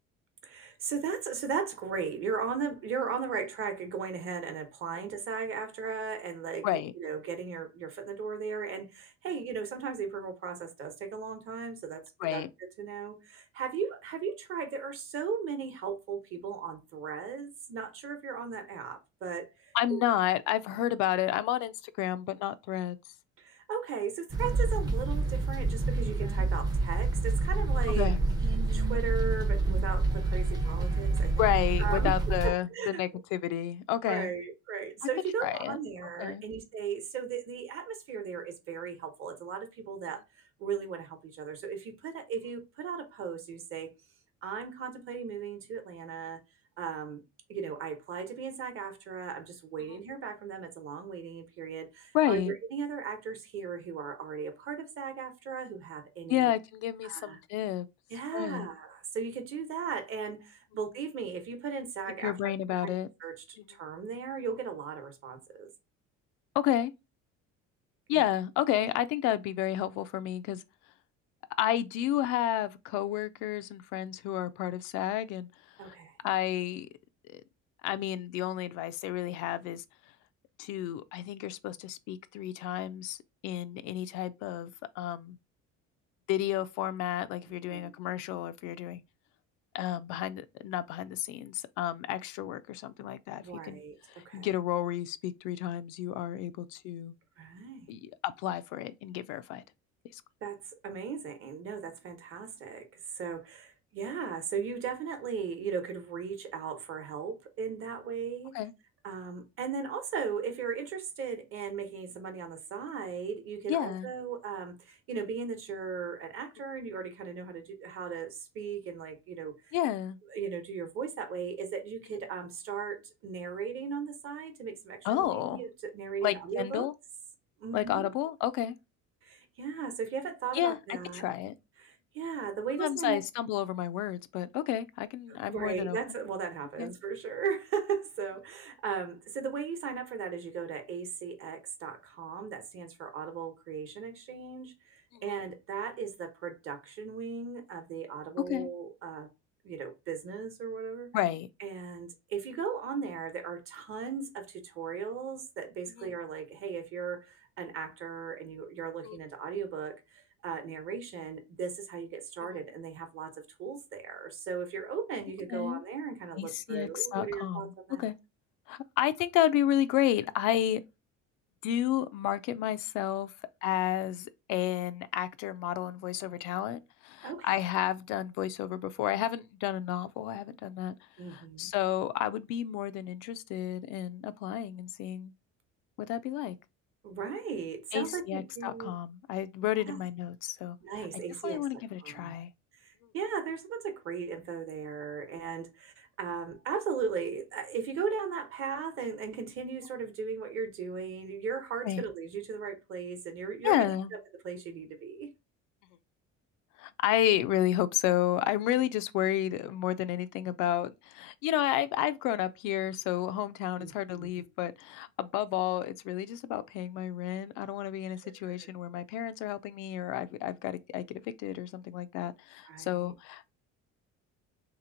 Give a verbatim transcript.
So that's so that's great. You're on the you're on the right track of going ahead and applying to SAG-AFTRA and, like, Right. you know, getting your your foot in the door there, and, hey, you know, sometimes the approval process does take a long time, so that's that's Right. good to know. Have you have you tried there are so many helpful people on Threads, not sure if you're on that app, but I'm not. I've heard about it. I'm on Instagram, but not Threads. Okay, so Threads is a little different just because you can type out text. It's kind of like Okay. Twitter, but without the crazy politics, I think. Right, Um without the the negativity. Okay. Right, right. I So if could you try go on it. there Okay. and you say so the the atmosphere there is very helpful. It's a lot of people that really wanna help each other. So if you put a if you put out a post, you say, "I'm contemplating moving to Atlanta, um, you know, I applied to be in SAG-AFTRA, I'm just waiting to Mhm. hear back from them, it's a long waiting period. Are there Right. any other actors here who are already a part of SAG-AFTRA who have Yeah, any" it can give me some uh tips. Right. Yeah, so you could do that, and believe me, if you put in Pick your SAG-AFTRA brain some about kind of it. searched term there, you'll get a lot of responses. Okay. Yeah, okay, I think that would be very helpful for me 'cause I do have coworkers and friends who are part of SAG, and Okay. I eh, I mean, the only advice they really have is to I think you're supposed to speak three times in any type of, um, video format, like, if you're doing a Mm. commercial or if you're doing, um, behind the not behind the scenes, um, extra work or something like that. If you can Right, get a okay. role where you speak three times, you are able to Right. y apply for it and get verified, basically. That's amazing. No, that's fantastic. So, yeah, so you definitely, you know, could reach out for help in that way. Okay. Um, and then also, if you're interested in making some money on the side, you can Yeah. also, um, you know, being that you're an actor and you already kinda know how to do how to speak and, like, you know Yeah. you know, do your voice that way, is that you could, um, start narrating on the side to make some extra Oh, money, to narrating like Kindle? audiobooks. Like Mhm. Audible? Okay. Yeah, so if you haven't thought Yeah, about I could that try it. Yeah, the way to Sometimes I sign up stumble over my words, but okay, I can I'm more than Right, that's open. well, that Yeah. happens for sure. So, um, so the way you sign up for that is you go to A-C-X dot com, that stands for Audible Creation Exchange, Mhm. and that is the production wing of the Okay. Audible, uh, you know, business or whatever, Right. and if you go on there, there are tons of tutorials that basically Mhm. are like, "Hey, if you're an actor and you you're looking Mhm. into audiobook, uh, narration, this is how you get Mhm. started," and they have lots of tools there. So if you're open, you could go Okay. on there and kinda look through. A-C-X What dot are your thoughts com. on that? Okay. I think that would be really great. I do market myself as an actor, model, and voiceover talent. I Okay. have done voiceover before. I haven't done a novel, I haven't done that. Mhm. So, I would be more than interested in applying and seeing what that'd be like. Right, sounds like you'd A-C-X dot be com. I wrote it in my notes, so Nice, I definitely A-C-X wanna dot give it a com. try. Mhm. Yeah, there's lots of great info there, and, um, absolutely, uh, if you go down that path and and continue Mhm. sort of doing what you're doing, your heart's Right. gonna lead you to the right place, and you're you're gonna Yeah. end up in the place you need to be. Mhm. I really hope so. I'm really just worried more than anything about you know, I've I've grown up here, so hometown, it's hard to Mhm. leave, but above all, it's really just about paying my rent. I don't wanna be in a situation where my parents are helping me or I've I've gotta I get evicted or something like that. So Right.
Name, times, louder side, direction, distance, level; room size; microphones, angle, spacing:
voice 1, 0.4-12.0 12.3-12.4 12.8-20.0 23.4-28.1 28.7-33.0 34.0-43.9 44.4-46.4 46.8-47.2 47.5-56.5 57.0-57.4 58.1-62.9 63.2-65.7 68.1-68.2 75.8-76.2 87.7-87.9 93.4-94.0 94.2-94.5 97.4-97.9 100.4-102.9 103.2-108.6 109.0-119.5 120.3-126.9 127.6-128.1 129.2-131.2 131.8-133.2 135.5-149.3 149.6-151.1 151.6-163.3 163.6-168.1 177.2-177.6 181.2-181.7 187.0-188.9 189.9-190.0 190.8-191.6 192.0-192.3 192.8-204.2 204.4-205.3 213.8-214.3 218.2-218.7 222.6-223.1, right 6 dB, 45° right, 0.9 m, -37 dB
voice 2, 19.7-23.0 28.0-28.2 31.4-34.3 35.4-35.8 36.2-36.4 49.9-50.0 52.1-52.6 56.3-57.9 58.3-58.7 62.2-63.1 66.5-66.9 68.1-70.6 71.6-75.5 75.8-75.9 76.2-76.9 77.3-77.4 77.8-79.8 80.6-83.2 83.4-85.4 86.3-89.0 89.7-93.8 94.1-97.1 97.9-99.6 100.1-100.2 108.5-108.7 113.7-114.1 119.7-120.2 125.0-125.6 126.2-126.9 127.7-128.8 130.5-131.5 132.7-136.0 136.8-136.9 145.1-145.3 148.5-148.7 151.1-151.5 156.0-156.1 159.0-159.2 165.5-165.8 166.3-168.1 168.7-170.8 171.6-173.3 173.6-180.9 181.3-185.3 186.0-186.6 187.9-190.8 191.4-192.5 201.8-202.0 203.6-204.1 206.8-223.5, left 13 dB, 90° left, 0.5 m, -31 dB
sound 1, 24.3-32.5, right 3 dB, 15° right, 0.5 m, -28 dB
3.3 x 2.9 x 3.7 m
cardioid pair, 165°, 29 cm